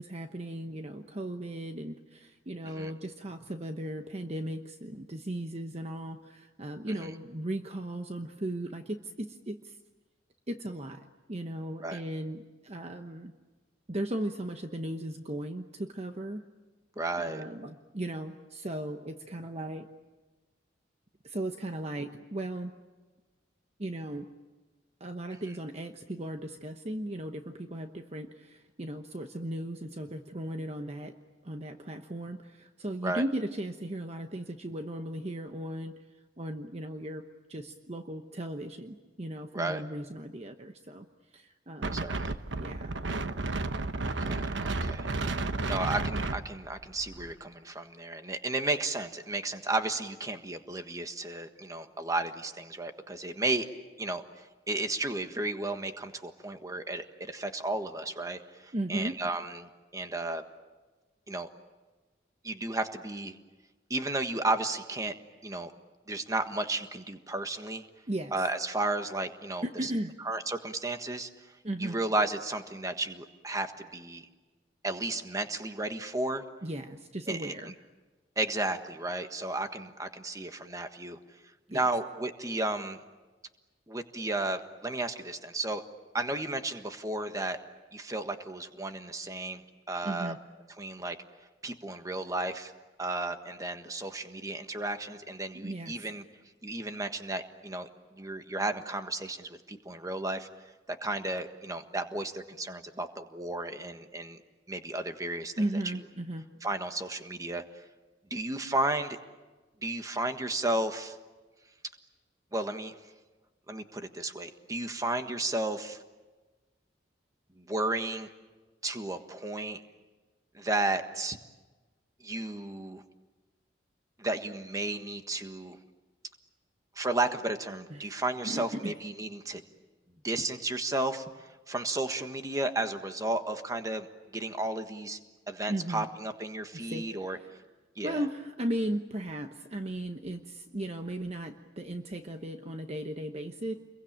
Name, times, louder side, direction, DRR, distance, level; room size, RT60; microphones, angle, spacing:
voice 1, 0.0-9.8 10.5-13.3 13.9-16.4 17.2-19.9 21.2-22.7 23.8-24.3 25.0-31.2 31.4-36.0 36.4-41.1 41.3-42.1 42.6-42.9 58.7-59.2 68.1-68.3 69.6-70.2 71.6-72.0 76.6-77.7 81.7-81.8 90.0-90.4 95.5-96.1 105.6-106.4 127.9-128.9 135.7-136.1 136.7-137.5 138.0-143.7, right 1 dB, 35° right, 6 dB, 1.1 m, -36 dB
voice 2, 17.0-17.4 33.0-33.2 39.5-39.8 41.9-42.2 44.0-45.1 45.7-53.7 54.0-54.2 54.7-60.4 61.3-61.5 62.4-63.4 63.9-65.1 65.4-65.7 66.1-67.8 68.3-69.9 70.2-71.3 71.8-74.3 74.8-76.4 77.3-77.5 78.4-81.2 81.7-83.0 83.9-85.8 86.1-87.6 87.9-89.6 89.9-90.3 90.8-91.2 91.6-92.7 93.0-96.2 96.6-97.9 98.1-100.5 101.0-104.4 104.7-105.9 106.6-107.6 108.3-109.2 109.8-111.2 112.5-112.9 113.7-116.0 117.6-118.3 118.8-119.8 120.5-121.4 122.2-123.0 124.2-125.8 126.9-129.6 130.2-134.1 134.3-135.2 135.5-137.4 138.0-138.2, right 2 dB, 20° right, 7 dB, 1.5 m, -33 dB
Wind, 41.8-47.3, right 2 dB, 85° right, 1.1 m, -32 dB
29.0 x 22.5 x 8.8 m, 1.2 s
head